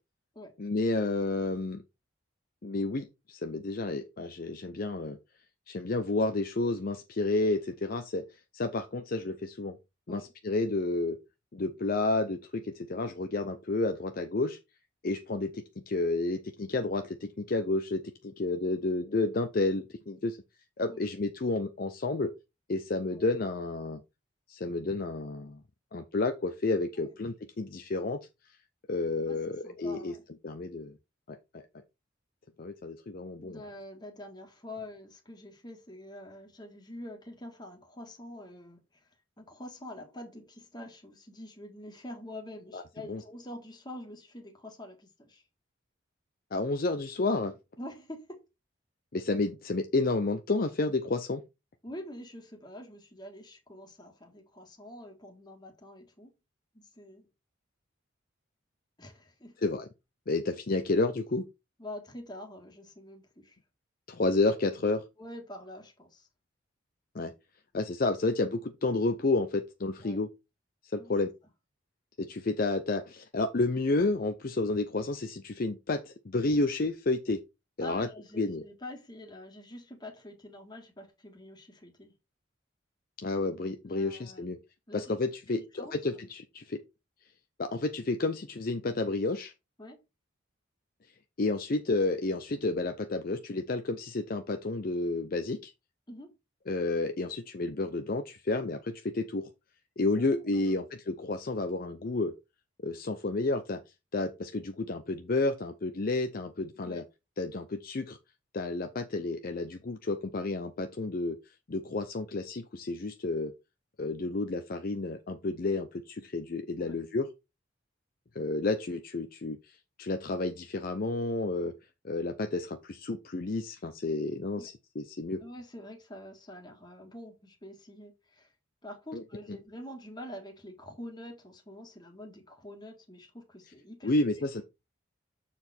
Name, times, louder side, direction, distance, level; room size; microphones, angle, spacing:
voice 1, 0.6-1.8 2.6-5.2 5.7-8.2 8.5-9.8 10.1-11.2 11.5-14.6 15.0-20.4 20.8-22.3 22.7-24.0 24.5-25.6 25.9-28.2 28.9-30.1 30.4-30.9 31.3-31.6 32.6-33.6 42.7-42.8 43.1-43.2 46.5-47.5 49.1-51.4 59.6-59.9 60.3-61.4 64.1-65.0 67.1-67.3 67.7-70.3 70.8-71.3 72.2-77.4 77.8-78.1 78.4-78.6 83.2-84.6 84.9-86.8 87.6-89.5 91.4-95.7 96.7-99.5 100.0-102.3 102.8-103.8 104.1-107.0 107.4-108.2 108.5-111.4 111.7-113.5 114.0-117.3 118.3-121.7 122.0-125.4 129.1-129.2 134.0-134.6, left 2 dB, 45° left, 0.5 m, -31 dB
voice 2, 29.2-30.2 33.4-39.1 39.4-45.4 47.8-48.5 51.8-56.3 56.7-57.3 59.0-59.7 61.8-63.6 65.2-66.3 70.0-70.2 71.0-71.2 77.8-82.1 83.9-84.6 84.9-85.2 85.5-86.2 89.8-90.0 96.1-96.3 100.2-100.8 106.8-107.0 116.8-117.0 124.6-124.7 125.4-128.5 128.8-134.1 134.4-134.6, left 1 dB, 20° left, 1.5 m, -46 dB
7.1 x 4.2 x 4.2 m
head